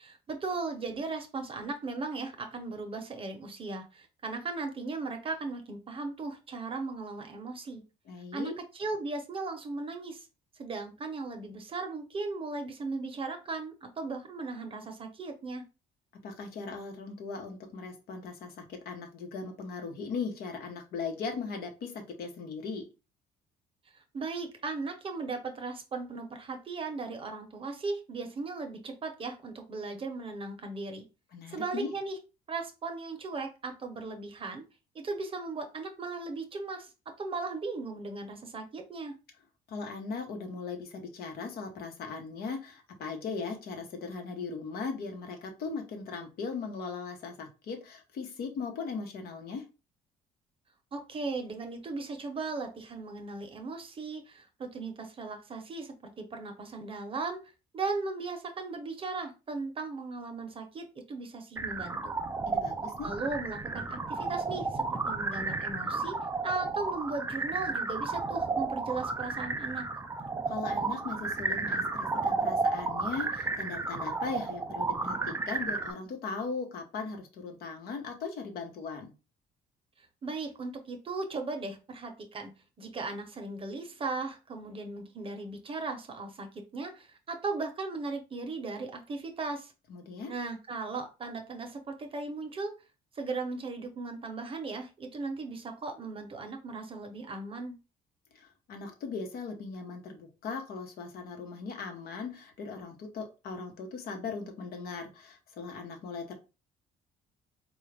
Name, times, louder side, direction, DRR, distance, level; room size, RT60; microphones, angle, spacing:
voice 1, 0.0-7.8 8.3-10.3 10.6-15.6 24.1-31.0 31.5-32.2 32.5-34.6 34.9-36.9 37.2-39.1 50.9-57.4 57.7-62.1 63.0-66.2 66.4-69.8 80.2-82.5 82.8-89.7 90.3-92.7 93.1-97.7, right 3 dB, 30° right, 5 dB, 0.8 m, -37 dB
voice 2, 8.1-8.6 16.2-22.9 31.3-31.9 39.7-49.7 62.5-63.1 70.5-79.1 89.9-90.3 98.3-106.3, left 4 dB, 65° left, 4 dB, 1.0 m, -38 dB
sound 1, 61.6-75.9, right 3 dB, 15° right, 0.3 m, -32 dB
3.7 x 2.4 x 3.3 m, 0.30 s
cardioid pair, 110°, 17 cm